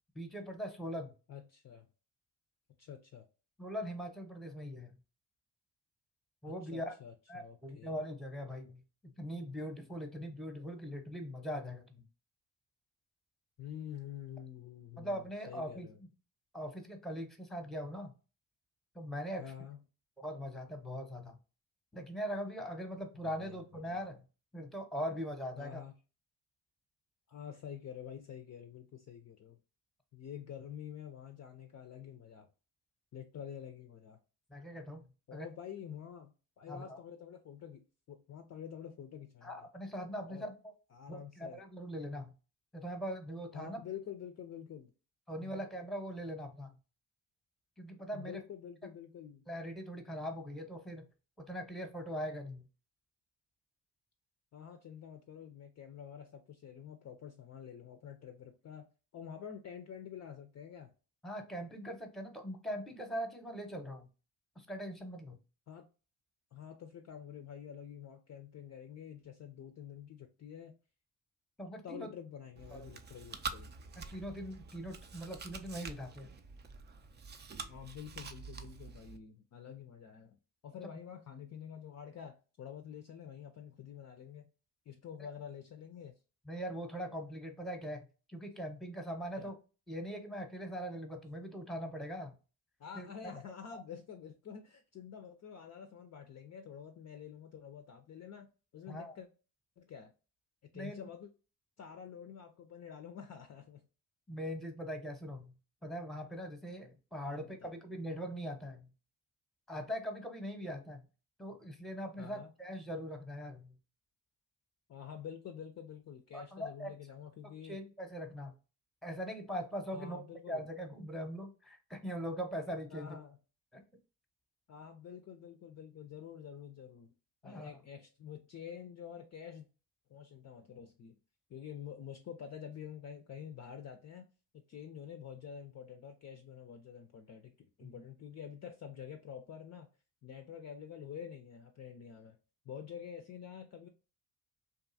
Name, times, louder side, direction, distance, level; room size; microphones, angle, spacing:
voice 1, 0.1-1.1 3.6-4.9 6.4-6.9 7.3-12.0 15.0-16.1 16.5-18.1 18.9-19.4 20.2-21.4 21.9-24.2 24.5-25.8 34.5-35.0 35.3-35.5 36.7-37.0 39.4-40.5 41.1-42.3 42.7-43.8 45.3-46.7 47.8-48.4 49.5-51.0 51.4-52.7 61.2-64.1 64.6-65.4 71.6-72.1 72.7-72.9 74.0-76.3 85.2-85.3 86.5-89.5 89.9-92.4 92.9-93.1 93.7-93.8 98.9-99.2 100.7-101.1 104.3-105.6 105.8-108.9 109.7-111.0 111.4-113.8 116.3-116.9 117.6-118.5 119.0-123.1 123.7-123.8 127.4-127.8 137.8-137.9, equal, ahead, 0.8 m, -41 dB
voice 2, 1.3-1.9 2.8-3.3 6.4-7.9 13.6-16.0 19.4-19.8 23.2-24.1 25.6-25.9 27.3-29.6 30.1-32.5 33.1-34.2 35.3-39.7 40.3-40.5 40.9-41.6 43.5-44.9 45.4-45.6 48.1-49.4 54.5-58.9 59.1-60.9 65.7-65.9 66.5-70.7 71.8-73.7 77.7-80.4 80.6-84.5 84.9-86.1 89.4-89.5 92.8-98.5 98.7-99.3 99.8-100.1 100.7-101.3 101.8-103.9 107.3-107.7 112.2-112.5 114.9-117.8 119.9-120.7 122.9-123.4 124.7-127.1 127.4-129.7 130.1-131.2 131.5-134.3 134.7-139.9 140.2-142.4 142.7-143.9, left 8 dB, 35° left, 0.5 m, -48 dB
Chewing mastication, 72.6-79.2, right 4 dB, 25° right, 0.3 m, -46 dB
2.6 x 2.4 x 2.5 m
hypercardioid pair, 50°, 46 cm